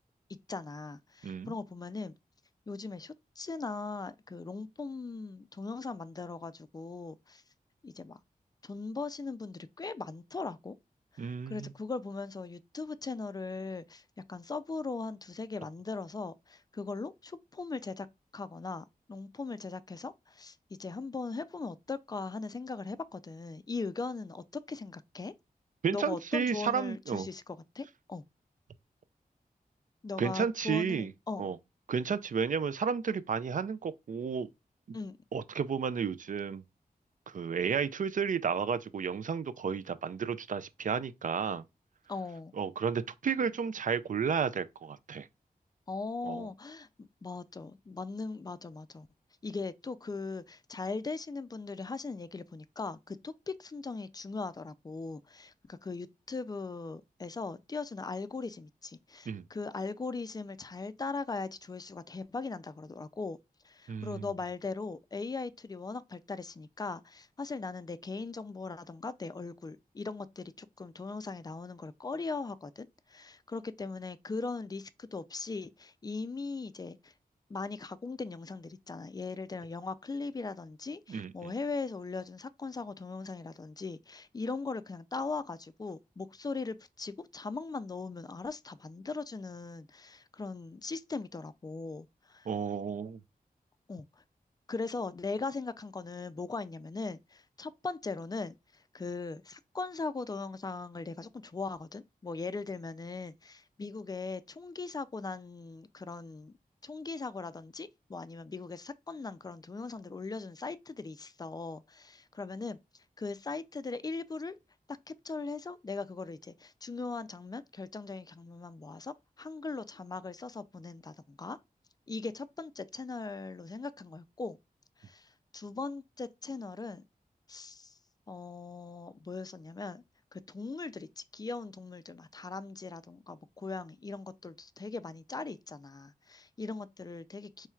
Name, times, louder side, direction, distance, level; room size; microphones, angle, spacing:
voice 1, 0.5-2.1 2.7-7.4 7.8-8.2 8.6-10.8 11.1-18.1 18.3-25.3 25.9-28.2 30.0-31.5 34.9-35.2 42.1-42.5 45.9-49.1 49.4-63.4 63.6-77.1 77.5-92.5 93.9-94.2 94.7-106.5 106.8-112.8 113.2-114.6 114.9-121.6 122.1-124.6 125.0-127.0 127.5-128.0 128.3-130.0 130.3-137.7, left 3 dB, 25° left, 0.3 m, -39 dB
voice 2, 1.2-1.5 11.2-11.7 25.8-27.3 30.2-31.1 31.4-31.6 31.9-34.5 34.9-35.0 35.3-36.6 37.3-41.7 42.6-45.3 46.2-46.5 59.3-59.4 63.9-64.3 81.1-81.5 92.5-93.2, right 6 dB, 60° right, 0.4 m, -32 dB
4.3 x 3.1 x 2.3 m
wide cardioid pair, 95°, 15 cm